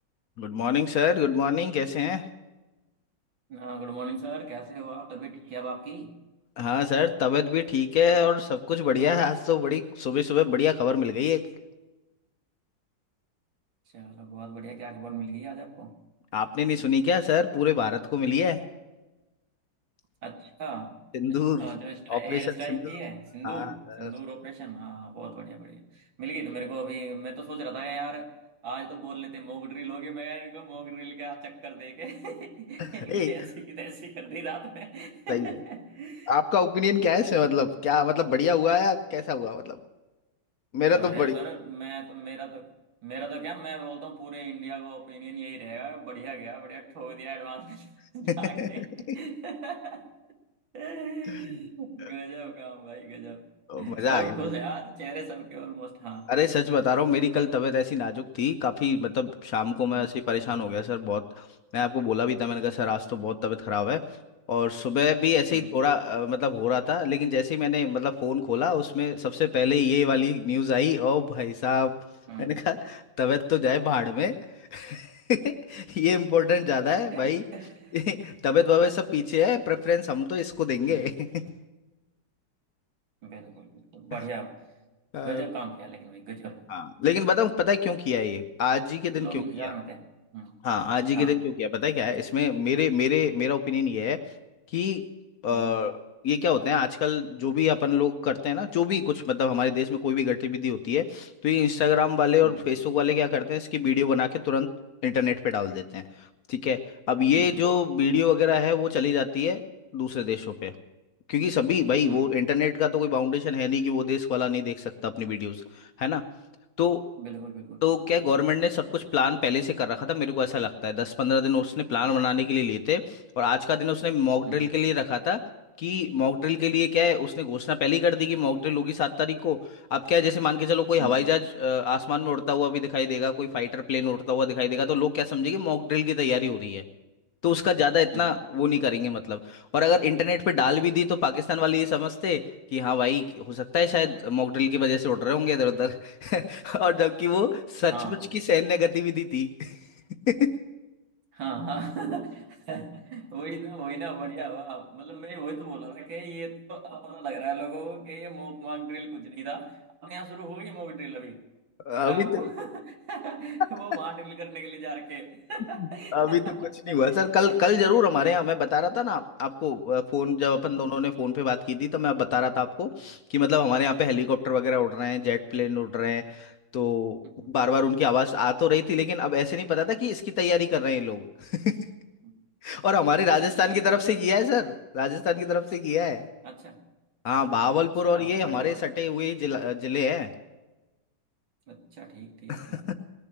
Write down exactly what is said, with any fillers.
Good morning sir. Good morning, कैसे हैं? हाँ, गुड मॉर्निंग सर। कैसे हो आप? तबीयत ठीक है अब आपकी? हाँ सर, तबीयत भी ठीक है और सब कुछ बढ़िया है। आज तो बड़ी सुबह सुबह बढ़िया खबर मिल गई एक। चलो बहुत बढ़िया। क्या खबर मिल गई आज आपको? आपने नहीं सुनी क्या सर? पूरे भारत को मिली है। अच्छा। सिंदूर। अ, जो स्ट्राइक एयर ऑपरेशन स्ट्राइक की सिंदूर। है, हाँ सिंदूर सर। सिंदूर ऑपरेशन। हाँ हाँ, बहुत बढ़िया बढ़िया। मिल गई तो मेरे को अभी मैं तो सोच रहा था यार, आज तो बोल लेते मॉक ड्रिल होगी। मैं यार इनको मॉक ड्रिल का चक्कर दे के ए, इनकी ऐसी की तैसी कर दी रात में। सही है। आपका ओपिनियन क्या है इसमें? मतलब क्या, मतलब बढ़िया हुआ है या कैसा हुआ मतलब? मेरा तो अरे बड़ी। सर, मैं तो मेरा तो मेरा तो क्या, मैं बोलता हूँ पूरे इंडिया का ओपिनियन यही रहेगा। बढ़िया गया, बढ़िया ठोक दिया एडवांस में जाके। गजब काम भाई, गजब। तो मजा आ सब खुश है गया। आज, चेहरे सबके ऑलमोस्ट। हाँ। अरे सच बता रहा हूँ, मेरी कल तबीयत ऐसी नाजुक थी काफ़ी, मतलब शाम को मैं ऐसे ही परेशान हो गया सर बहुत। मैं आपको बोला भी था, मैंने कहा सर आज तो बहुत तबीयत खराब है। और सुबह भी ऐसे ही हम्म। थोड़ा अ, मतलब हो रहा था, लेकिन जैसे ही मैंने मतलब फ़ोन खोला उसमें सबसे पहले ये वाली न्यूज़ आई। ओ भाई साहब, मैंने हम्म। कहा तबीयत तो जाए भाड़ में। ये इम्पोर्टेंट ज़्यादा है भाई। तबीयत वबीयत सब पीछे है, प्रेफरेंस हम तो इसको देंगे। बिल्कुल बिल्कुल बढ़िया। गजब काम किया लेकिन भाई, गजब। हाँ, लेकिन बताऊँ पता है क्यों किया ये? आज ही के दिन क्यों किया? यार मत है। हम्म। हाँ, आज ही अच्छा। के दिन क्यों किया पता है क्या है इसमें? मेरे मेरे मेरा ओपिनियन ये है कि अ, ये क्या होता है आजकल, जो भी अपन लोग करते हैं ना, जो भी कुछ मतलब हमारे देश में कोई भी गतिविधि होती है, तो ये इंस्टाग्राम वाले और हम्म। फेसबुक वाले क्या करते हैं, इसकी वीडियो बना के तुरंत इंटरनेट पे डाल देते हैं। ठीक है। अब ये हम्म। जो वीडियो वगैरह है वो चली जाती है दूसरे देशों पे, क्योंकि सभी भाई, वो इंटरनेट का तो कोई बाउंडेशन है नहीं कि वो देश वाला नहीं देख सकता अपनी वीडियोस, है ना? तो बिल्कुल बिल्कुल। तो क्या गवर्नमेंट ने सब कुछ प्लान पहले से कर रखा था, मेरे को ऐसा लगता है दस पंद्रह दिन उसने प्लान बनाने के लिए लिए थे। और आज का दिन उसने मॉक ड्रिल हम्म। के लिए रखा था कि मॉक ड्रिल के लिए क्या है, उसने घोषणा पहले ही कर दी कि मॉक ड्रिल होगी सात तारीख को। अब क्या है, जैसे मान के चलो कोई हवाई हम्म। जहाज अ, आसमान में उड़ता हुआ भी दिखाई देगा, कोई फाइटर प्लेन उड़ता हुआ दिखाई देगा, तो लोग क्या समझेंगे मॉक ड्रिल की तैयारी हो रही है। तो उसका ज्यादा इतना हम्म। वो नहीं करेंगे मतलब। और अगर इंटरनेट पे डाल भी दी तो पाकिस्तान वाले ये समझते कि हाँ भाई, हो सकता है शायद मॉक ड्रिल की वजह से उड़ रहे होंगे इधर उधर। और जबकि वो सचमुच की हाँ सैन्य गतिविधि थी। हाँ हाँ। वही ना वही ना, बढ़िया हुआ। मतलब मैं वही तो बोल रहा था कि ये तो अब पता लग रहा है लोगों को कि ये मॉक मॉक ड्रिल कुछ नहीं था। अपने यहाँ शुरू हो गई मॉक ड्रिल अभी अभी शाम तो को। वो वहां ड्रिल करने के लिए जा रखे। अभी तो कुछ नहीं हुआ सर। कल कल जरूर हमारे यहाँ, मैं बता रहा था ना आपको, अ, फोन जब अपन दोनों ने फोन पे बात की थी तो मैं बता रहा था आपको कि मतलब हमारे यहाँ पे हेलीकॉप्टर वगैरह उड़ रहे हैं, जेट प्लेन उड़ रहे हैं। तो बार बार उनकी आवाज आ तो रही थी, लेकिन अब ऐसे नहीं पता था कि इसकी तैयारी कर रहे हैं ये लोग। और हमारी राजस्थान की तरफ से किया है सर, राजस्थान की तरफ से किया है। अच्छा हाँ, भावलपुर और अच्छा, ये बढ़िया हमारे बढ़िया। सटे हुए जिला जिले हैं। अच्छा, ठीक ठीक ठीक।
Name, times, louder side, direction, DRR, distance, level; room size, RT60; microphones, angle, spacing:
voice 1, 0.4-2.3 6.6-11.4 16.3-18.6 21.1-21.7 22.1-22.4 22.7-22.8 23.4-24.1 32.8-33.3 35.3-35.5 36.3-39.8 40.7-41.4 48.3-48.8 51.3-51.4 53.7-54.5 56.3-61.5 61.7-64.0 64.5-71.9 72.4-74.4 74.7-77.4 77.9-81.1 85.1-85.4 86.7-89.7 90.6-94.2 94.7-95.0 95.4-95.9 96.2-104.7 105.0-106.0 106.5-106.8 107.1-109.6 109.9-110.7 111.3-116.2 116.8-117.0 117.8-125.4 125.8-136.8 137.4-142.4 142.7-149.7 150.3-150.5 161.9-162.5 165.8-166.5 166.9-177.2 177.5-181.7 182.6-186.3 187.2-190.3 192.5-192.9, left 7 dB, 65° left, 8 dB, 0.9 m, -25 dB
voice 2, 3.5-6.2 13.9-16.0 20.2-21.0 21.3-28.3 28.6-36.3 40.9-42.7 43.0-47.9 48.1-50.1 50.7-53.5 53.8-56.3 59.9-60.2 65.5-65.7 72.3-72.6 76.9-78.0 80.9-81.1 83.2-84.6 85.2-86.6 89.1-90.0 90.3-90.6 91.1-91.4 95.5-95.8 102.4-102.7 107.3-107.7 112.1-112.3 117.2-117.8 124.5-124.7 131.0-131.2 138.1-138.3 147.9-148.3 151.3-161.4 162.0-166.6 166.9-167.5 170.5-170.6 177.2-177.6 182.2-182.3 183.3-184.1 186.4-186.8 187.7-188.9 191.7-192.9, right 4 dB, 75° right, 4 dB, 2.2 m, -38 dB
20.0 x 6.9 x 8.6 m, 1.1 s
omnidirectional pair, 2.2 m